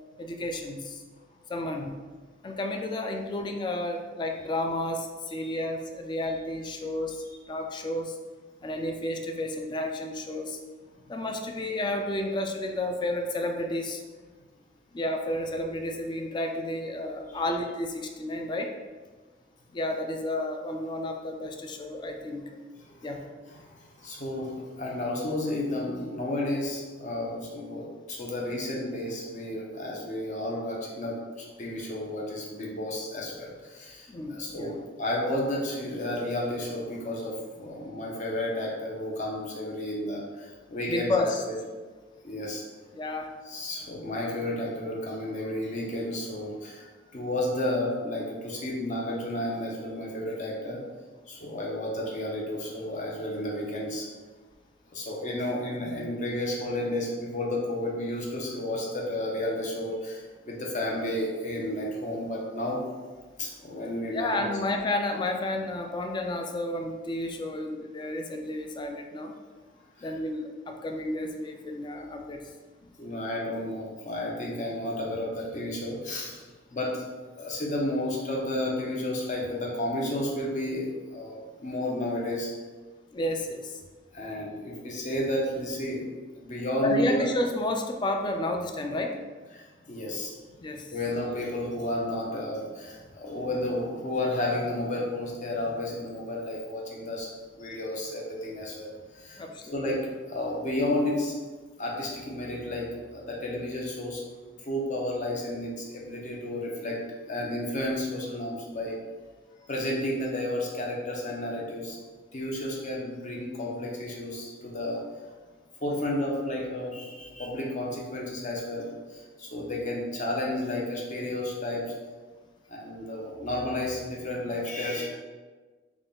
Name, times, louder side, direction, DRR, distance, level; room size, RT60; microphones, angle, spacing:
voice 1, 0.2-1.0 1.5-2.0 2.4-8.1 8.6-10.6 11.1-14.0 14.9-18.7 19.7-22.6 23.0-23.2 34.1-34.8 40.9-41.3 42.9-43.3 64.1-69.3 70.0-72.4 72.8-72.9 83.1-83.8 86.8-89.2 90.6-90.9 99.4-99.8, left 1 dB, 25° left, 4 dB, 0.3 m, -31 dB
voice 2, 23.7-41.6 42.2-42.6 43.5-50.8 51.3-54.1 54.9-62.8 63.4-64.4 70.0-70.1 73.0-76.4 76.7-77.0 77.4-82.5 84.1-86.0 86.3-87.3 89.5-90.3 90.9-97.3 97.5-98.9 99.1-99.4 99.7-101.3 101.8-104.2 104.6-107.0 107.3-109.0 109.7-112.0 112.3-115.0 115.8-121.8 122.7-125.1, left 1 dB, 45° left, -2 dB, 0.7 m, -32 dB
3.5 x 2.3 x 3.7 m, 1.3 s
head